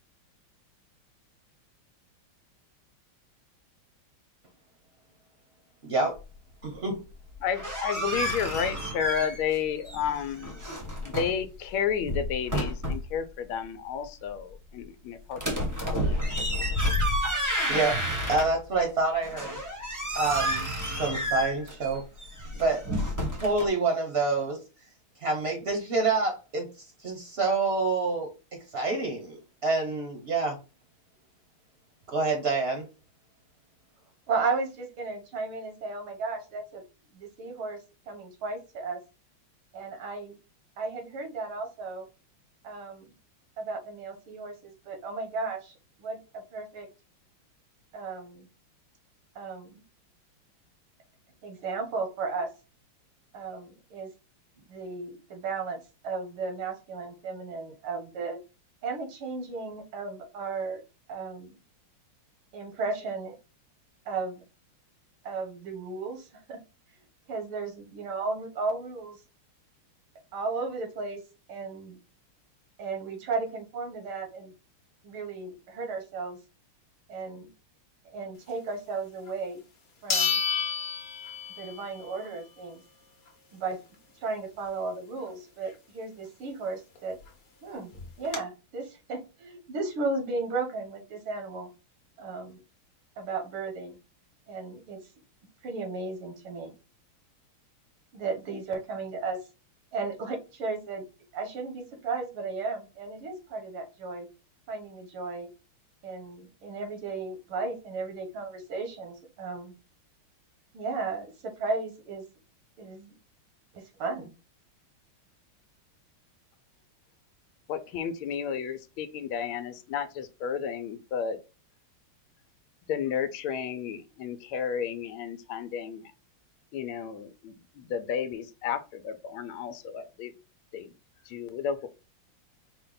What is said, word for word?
Yep. I I believe you're right, Sarah. They um they carry the babies and care for them also in, in their culture. Yeah, uh, that's what I thought I heard. Um, some science show, but totally one of those. Can't make this shit up. It's just so exciting, and yeah. Go ahead, Diane. Well, I was just going to chime in and say, oh my gosh, that's a the seahorse coming twice to us, and I I had heard that also um, about the male seahorses, but oh my gosh, what a perfect um, um, example for us um, is the the balance of the masculine, feminine, of the and the changing of our um, impression of of the rules, because there's you know all all rules all over the place, and and we try to conform to that and really hurt ourselves and and take ourselves away from the divine order of things by trying to follow all the rules. But here's this seahorse that hmm, yeah this this rule is being broken with this animal um, about birthing, and it's pretty amazing to me that these are coming to us. And like Sherry said, I shouldn't be surprised, but I am, and it is part of that joy, finding the joy in in everyday life, in everyday conversations. Um, yeah, surprise is is is fun. What came to me while you were speaking, Diane, is not just birthing, but the nurturing and caring and tending, you know, the babies after they're born also. I believe they do. The,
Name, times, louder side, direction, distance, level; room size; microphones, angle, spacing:
voice 1, 5.8-6.1 6.6-7.0 17.7-18.0 18.3-19.6 20.1-22.0 22.6-22.8 23.4-24.6 25.2-26.7 27.0-30.6 32.1-32.9, right 3 dB, 45° right, 0.9 m, -27 dB
voice 2, 7.4-10.5 11.0-15.6 15.9-16.2 117.7-121.4 122.9-126.0 126.7-130.3 130.7-130.9 131.3-131.9, left 8 dB, 80° left, 1.5 m, -32 dB
sound 1, 7.4-9.6 9.9-11.4 11.9-13.1 15.3-18.8 19.2-23.7, equal, 15° right, 0.6 m, -30 dB
voice 3, 34.3-36.8 37.1-39.0 39.7-40.4 40.8-42.1 42.6-43.1 43.6-46.9 47.9-48.5 49.4-49.8 51.4-52.5 53.3-54.1 54.7-58.4 58.8-60.8 61.1-61.6 62.5-63.4 64.1-64.4 65.2-66.6 67.3-69.2 70.3-71.2 71.5-72.0 72.8-74.5 75.0-76.4 77.1-77.5 78.1-79.6 80.0-80.4 81.6-82.8 83.5-83.8 84.2-87.2 87.6-87.9 88.2-91.7 92.2-92.6 93.2-94.0 94.5-95.0 95.6-96.8 98.1-99.4 99.9-101.1 101.3-104.3 104.7-105.5 106.0-109.7 110.7-112.2 112.8-113.1 113.7-114.3, right 4 dB, 85° right, 2.0 m, -34 dB
sound 2, 79.3-79.4 80.1-81.9 82.2-82.3 87.0-87.1 87.3-87.4 87.9-88.4, left 6 dB, 50° left, 1.3 m, -29 dB
5.3 x 2.2 x 3.9 m
omnidirectional pair, 2.3 m